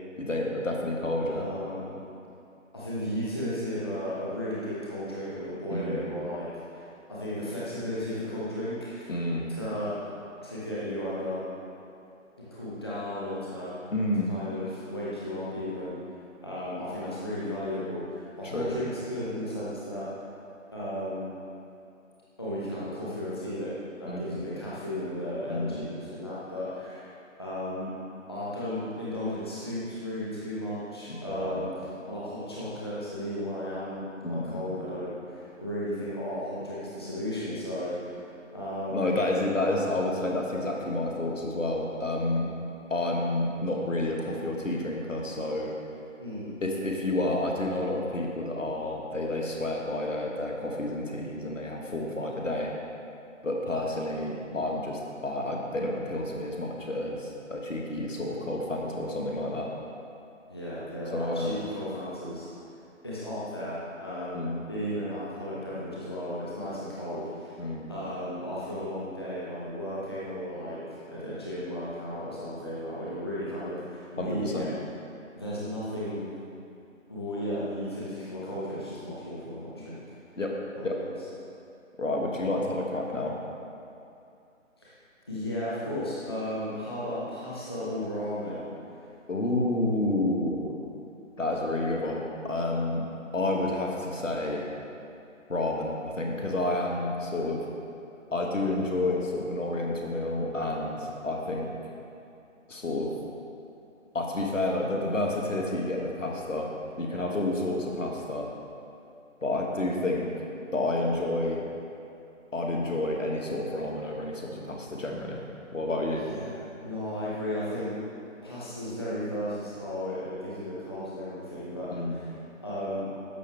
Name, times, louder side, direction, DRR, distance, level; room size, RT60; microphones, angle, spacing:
voice 1, 0.2-1.5 5.7-6.1 9.1-9.5 13.9-14.3 18.5-18.8 24.1-24.4 25.5-25.9 31.1-31.7 34.2-34.6 38.9-42.5 42.9-45.7 46.6-52.7 53.4-59.7 61.1-61.5 64.3-64.6 67.6-67.9 74.2-74.8 80.4-80.6 80.8-81.0 82.0-83.3 89.3-90.7 91.4-93.0 93.3-94.6 95.5-97.7 98.3-101.7 102.7-103.1 104.1-106.7 107.0-108.5 109.4-110.3 110.7-111.6 112.5-115.4 115.7-116.2 121.9-122.2, left 2 dB, 70° left, 0 dB, 1.6 m, -30 dB
voice 2, 1.3-1.9 2.7-9.1 9.5-10.0 10.4-11.4 12.4-13.7 14.3-16.0 16.4-20.1 20.7-21.3 22.4-27.1 27.4-27.9 28.3-31.7 32.1-38.3 38.5-39.1 46.2-46.5 60.5-62.5 63.0-67.6 67.9-74.7 75.4-76.3 77.1-80.0 80.3-80.4 80.8-81.1 84.8-84.9 85.3-88.7 116.3-117.9 118.4-122.4 122.6-123.1, left 1 dB, 20° left, -9 dB, 0.8 m, -34 dB
13.0 x 5.4 x 3.4 m, 2.6 s
figure-of-eight pair, 160°, 40 cm